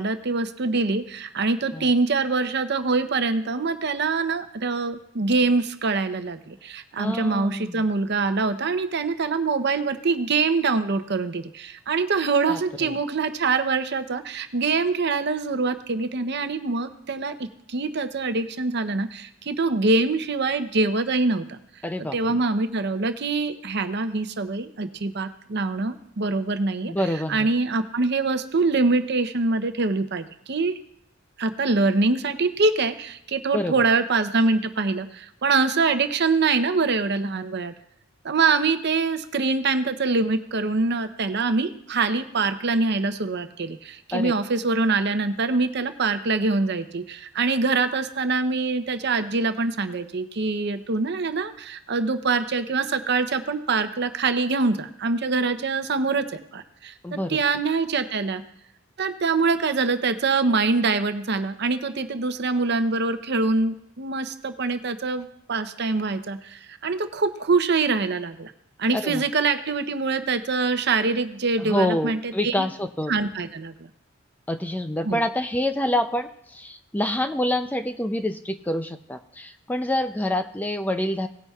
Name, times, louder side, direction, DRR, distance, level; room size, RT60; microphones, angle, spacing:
voice 1, 0.0-21.6 22.1-26.9 27.3-30.8 31.4-37.7 38.2-58.4 59.0-68.5 68.8-72.7 73.1-73.7 75.0-75.2, right 3 dB, 55° right, 9 dB, 0.7 m, -24 dB
voice 2, 7.0-7.8 12.5-13.0 21.8-22.4 26.9-27.5 33.5-33.8 44.1-44.3 57.0-57.4 68.9-69.2 71.6-73.1 74.5-81.3, left 1 dB, 10° left, 9 dB, 0.4 m, -27 dB
18.0 x 9.8 x 2.4 m, 0.78 s
head